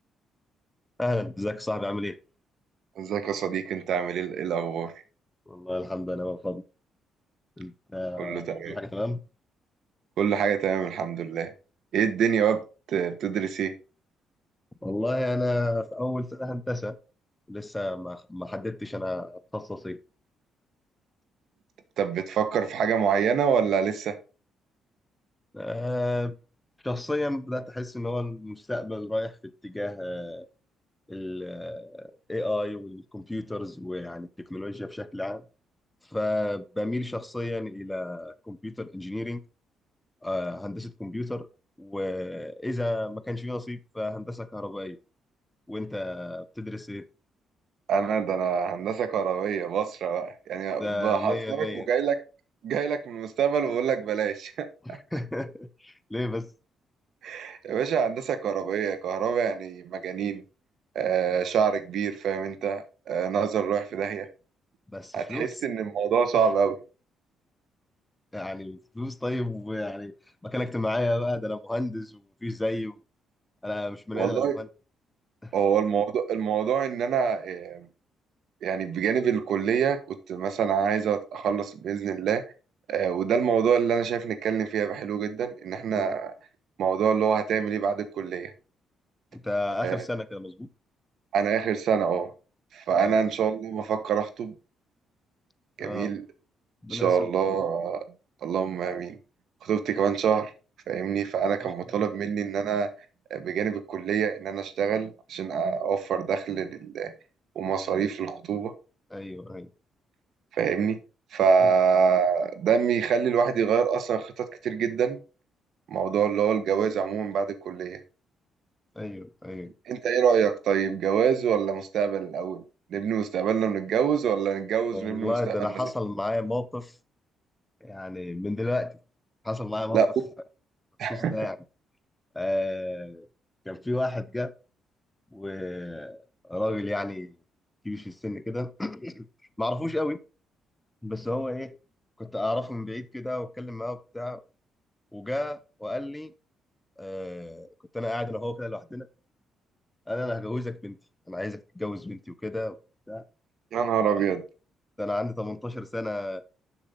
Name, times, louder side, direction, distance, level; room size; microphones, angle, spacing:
voice 1, 1.0-2.2 5.5-6.6 7.6-9.3 14.8-17.0 17.5-20.0 25.5-26.4 26.8-30.5 31.1-35.4 36.1-39.4 40.2-41.5 41.8-45.0 45.7-47.1 50.8-51.9 54.8-56.5 64.9-65.6 66.3-66.4 68.3-70.1 70.4-73.0 73.6-74.7 75.4-75.5 86.0-86.1 89.3-90.7 92.9-93.2 95.8-96.1 96.8-97.3 109.1-109.7 111.6-111.7 119.0-119.7 124.9-127.0 127.8-129.0 129.4-130.0 131.1-131.6 132.3-133.3 133.6-134.5 135.3-137.3 137.8-139.3 139.6-140.2 141.0-141.8 142.2-144.4 145.1-146.3 147.0-149.1 150.1-151.0 151.3-152.8 153.1-153.3 155.0-156.4, left 1 dB, 10° left, 0.7 m, -32 dB
voice 2, 3.0-4.9 8.2-8.8 10.2-11.5 11.9-12.6 12.9-13.7 22.0-24.2 47.9-52.2 52.6-55.0 57.2-60.4 60.9-64.3 65.1-66.8 74.1-74.6 75.5-77.9 78.6-82.4 82.9-86.3 86.8-88.5 89.8-90.0 91.3-92.3 92.7-94.5 95.8-96.3 96.9-98.0 98.4-99.2 99.6-100.5 100.9-102.9 103.3-107.1 107.5-108.7 110.5-111.0 111.3-115.2 115.9-118.0 119.9-122.6 122.9-125.9 129.9-130.1 131.0-131.3 153.7-154.4, right 7 dB, 70° right, 1.3 m, -26 dB
7.1 x 6.6 x 4.0 m
cardioid pair, 90°, 0 cm